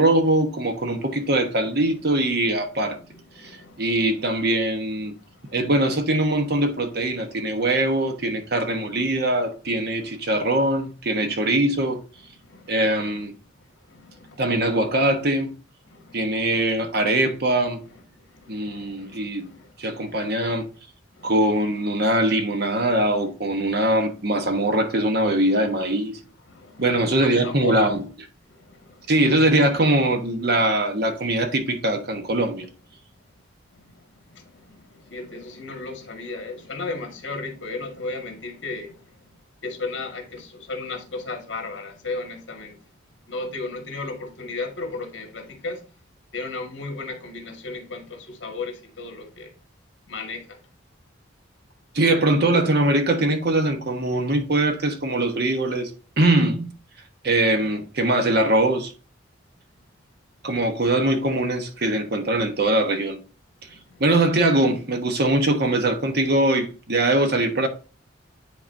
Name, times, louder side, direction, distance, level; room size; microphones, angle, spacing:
voice 1, 0.0-3.0 3.4-3.5 3.8-5.1 5.5-12.0 12.7-13.3 14.4-15.5 16.1-17.8 18.5-19.5 19.8-20.6 21.2-26.2 26.8-28.1 29.1-32.7 51.9-55.9 56.2-56.7 57.2-58.9 60.4-63.2 64.0-67.7, right 1 dB, 50° right, 1.1 m, -22 dB
voice 2, 3.4-3.8 5.4-5.5 7.1-7.3 12.5-12.7 13.9-14.4 15.9-16.3 18.4-19.2 19.4-19.7 19.9-20.3 21.2-21.3 26.5-26.8 27.2-27.8 28.7-29.0 34.3-38.9 39.6-42.8 43.3-45.8 46.3-49.5 50.1-50.6 63.7-64.0, left 3 dB, 60° left, 1.8 m, -35 dB
10.0 x 3.9 x 2.6 m
head